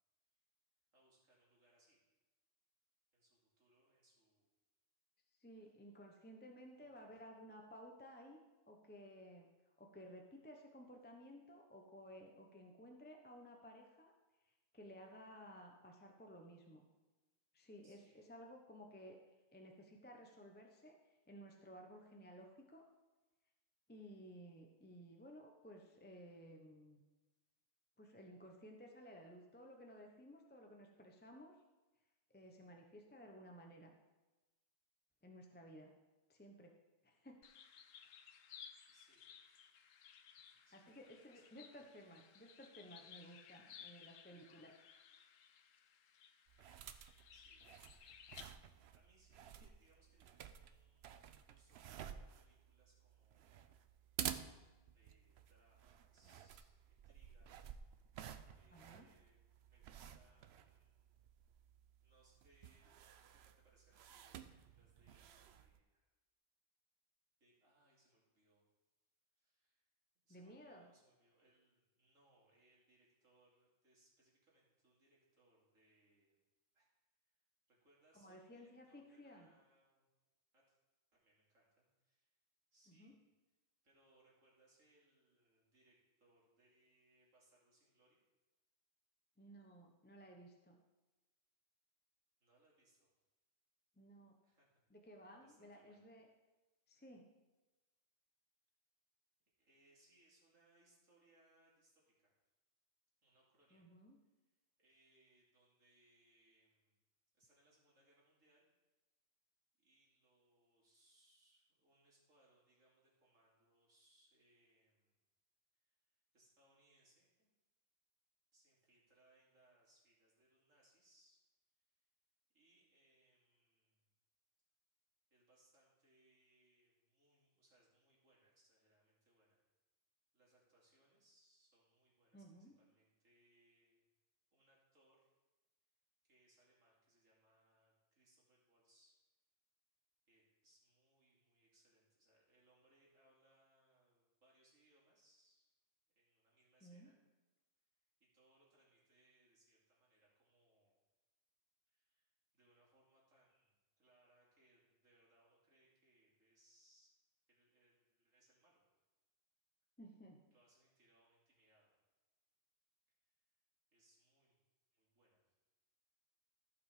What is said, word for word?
a buscar un lugar así, en su futuro, en su... Sí, inconscientemente va a haber alguna pauta ahí o que, o que repite ese comportamiento o que, o que encuentre a una pareja que le haga pasar por lo mismo. Sí, es, Sí, es algo como que eh, necesita resolverse en nuestro árbol genealógico y, y, bueno, pues, eh, pues el inconsciente sale a la luz. Todo lo que no decimos, todo lo que no expresamos, eh, se manifiesta de alguna manera en nuestra vida, siempre. sí, Así que es de de estos temas, de estos temas me gustan eh, las películas. sí. A mí sí, eh, digamos que tengo un gusto por películas como de dramas, intriga. Ajá. Eh, me gustan, no sé cómo te parecen a ti las películas de, de, ay, se me olvidó, ¿De se me olvidó, miedo? se me olvidó, el, no, el director, de- específicamente un director de, ¿recuerdas ¿Como de Soy el ciencia director de ficción? la, ah, también me encantan, sí, Ujú. pero ¿recuerdas el director de Bastardo sin Gloria? No, no la he visto. ¿No la has visto? No. ¿De qué va? Me la- Bastante Es buena. de... Sí. Eh, sí, es una historia distópica, una ucronia, Ujú. eh, donde mm, están en la Segunda Guerra Mundial y los un escuadrón, digamos, de comandos em, estadounidense se infiltra en las filas de los nazis y em, es bastante muy, o sea, es muy buena, exageradamente buena. Las actuaciones son muy buenas, Ujú. principalmente un actor que es alemán que se llama Christopher Waltz. Él es muy, muy excelente. O sea, el hombre habla varios idiomas en una misma Mm. escena y todo lo transmite de cierta manera como de una forma tan clara que de verdad uno cree que él es, él, él es el malo. Lo hace sentir a uno intimidado. Es muy, muy buena.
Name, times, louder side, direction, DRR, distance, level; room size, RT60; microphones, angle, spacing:
voice 1, 0.9-2.0 3.1-4.5 5.6-5.7 6.7-7.2 17.8-18.2 38.9-39.2 40.6-41.4 41.7-41.8 47.3-47.6 48.9-53.8 54.9-57.7 58.5-61.1 62.0-66.1 67.4-68.6 69.4-69.9 70.2-76.4 76.7-76.9 77.3-77.4 77.7-80.0 80.5-80.8 81.1-82.4 82.7-83.2 83.8-88.2 92.4-93.1 94.4-96.1 99.6-102.3 103.2-103.8 104.8-107.0 107.3-108.7 109.8-115.2 115.8-117.5 118.5-121.4 121.9-122.0 122.5-124.1 125.3-129.6 130.3-134.1 134.5-135.3 136.2-139.2 140.3-145.7 146.1-147.2 148.2-151.0 151.9-157.1 157.5-158.9 160.5-161.9 163.2-163.3 163.9-164.6 164.9-165.5, right 1 dB, 85° right, -5 dB, 3.1 m, -74 dB
voice 2, 5.4-8.4 8.7-9.5 9.8-14.1 14.4-16.8 17.5-19.2 19.5-22.8 23.9-27.0 28.0-31.5 32.3-33.9 35.2-35.9 36.3-36.7 37.0-37.4 38.2-38.4 40.6-44.8 58.7-59.1 70.3-70.9 78.1-79.5 82.9-83.1 89.4-90.8 94.0-94.4 94.9-96.3 96.9-97.2 103.7-104.2 132.3-132.7 146.8-147.1 160.0-160.4, equal, 10° left, 2 dB, 0.7 m, -57 dB
sound 1, 37.4-48.4, left 8 dB, 80° left, 1.1 m, -60 dB
sound 2, 46.5-65.8, right 9 dB, 65° right, 0.8 m, -52 dB
14.5 x 5.6 x 5.0 m, 1.1 s
omnidirectional pair, 1.3 m